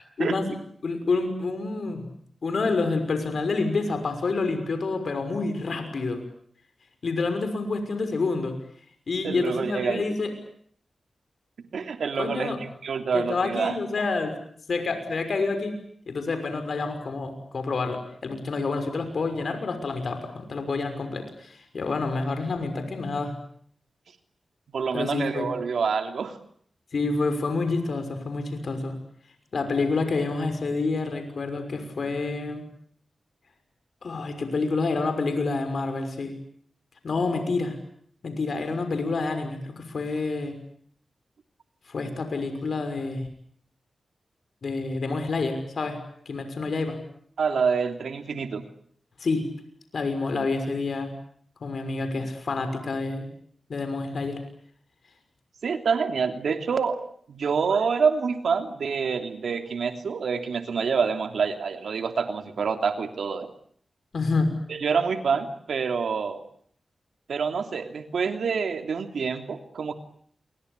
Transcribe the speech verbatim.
Una si un un un uno de los del personal de limpieza pasó y lo limpió todo, pero muy rápido. Literalmente fue en cuestión de segundos. Y, y El loco entonces mi amiga llega y dice, el loco coño, le no, inyectó ultra que estaba aquí, o velocidad. sea, se, ca- se había caído aquí. Y entonces después no hallamos cómo, cómo probarlo. El muchacho nos dijo, bueno, sí te los puedo llenar, pero hasta la mitad, pues, no te los puedo llenar completo. Y yo, bueno, mejor es la mitad que nada. Por lo Pero menos sí, le fue, devolvió algo. sí, fue, fue muy chistoso, fue muy chistoso. La película que vimos ese día, recuerdo que fue... Ay, ¿qué película era? Una película de Marvel, sí. No, mentira, mentira, era una película de anime. Creo que fue, fue esta película de, de Demon Slayer, ¿sabes? Kimetsu no Yaiba. A la del tren infinito. Sí, la vimos, la vi ese día con mi amiga que es fanática de, de Demon Slayer. Sí, está genial. De hecho, yo era muy fan de, de Kimetsu, de Kimetsu no lleva Demon Slayer. Ah, ya lo digo hasta como si fuera otaku y todo. Ujú. ¿Eh? Yo era muy fan, pero, pero no sé, después de, de un tiempo, como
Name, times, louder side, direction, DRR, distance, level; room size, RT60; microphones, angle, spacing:
voice 1, 0.8-2.1 2.4-6.2 7.0-8.5 9.1-10.3 12.2-12.6 13.1-14.3 14.7-15.7 16.1-23.4 24.9-25.5 26.9-29.0 29.5-32.6 34.0-36.3 37.0-37.8 38.2-40.6 41.9-43.3 44.6-46.0 46.3-47.0 49.2-49.4 49.9-51.1 51.6-53.3 53.7-54.4 64.1-64.5, left 3 dB, 70° left, 8 dB, 6.1 m, -28 dB
voice 2, 9.2-10.0 11.7-13.8 24.7-26.4 47.4-48.7 55.6-57.0 57.3-63.5 64.7-66.4 67.3-69.9, right 5 dB, 85° right, 6 dB, 3.0 m, -27 dB
28.0 x 22.5 x 8.3 m, 0.63 s
cardioid pair, 50°, 0 cm